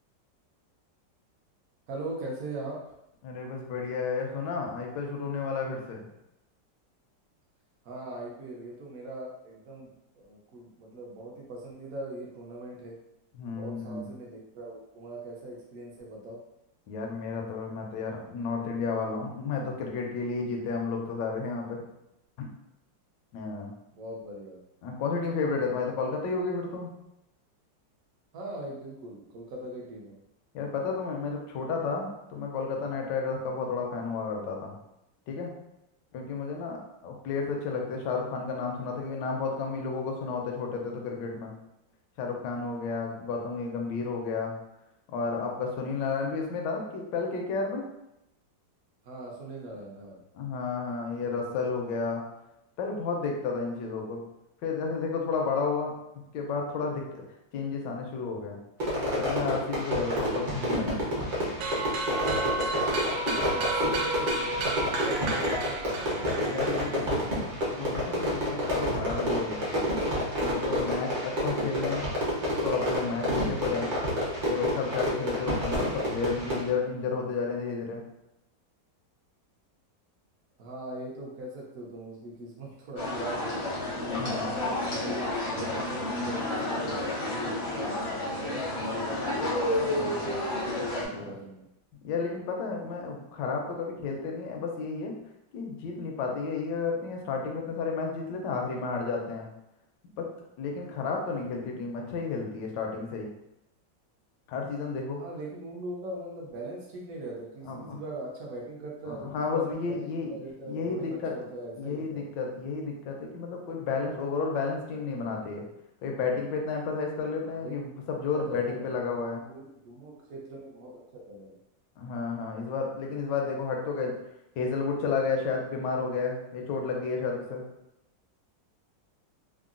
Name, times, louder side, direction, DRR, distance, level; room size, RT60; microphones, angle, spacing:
voice 1, 1.9-2.8 7.8-13.0 13.5-16.4 23.9-24.6 28.3-30.2 49.0-50.2 63.3-67.5 80.6-83.6 84.0-87.9 88.3-90.6 90.9-91.6 105.2-112.3 117.5-117.8 118.3-118.8 119.3-121.6, right 1 dB, 60° right, -2 dB, 0.9 m, -41 dB
voice 2, 3.2-6.1 13.3-14.1 16.9-21.8 22.4-22.5 23.3-23.7 24.8-26.9 30.5-34.7 35.3-35.5 36.1-36.8 37.0-41.5 42.2-44.5 45.1-47.8 50.3-52.2 52.8-54.2 54.6-55.9 56.3-57.2 57.5-58.6 59.2-61.0 66.5-66.9 67.2-67.3 67.7-69.8 70.4-72.1 72.6-74.0 74.5-78.0 84.1-84.5 91.1-91.2 92.0-95.1 95.5-99.5 100.2-100.3 100.6-103.3 104.5-105.2 107.7-108.0 109.1-110.3 110.7-111.3 111.8-115.6 116.0-119.4 122.0-124.1 124.6-127.6, left 4 dB, 75° left, 1 dB, 1.2 m, -32 dB
Fireworks, 58.8-76.7, equal, 45° right, 0.6 m, -29 dB
sound 1, 61.6-67.2, right 2 dB, 85° right, 1.3 m, -31 dB
sound 2, 83.0-91.0, left 1 dB, 55° left, 0.7 m, -30 dB
3.7 x 2.0 x 2.4 m, 0.86 s
omnidirectional pair, 2.0 m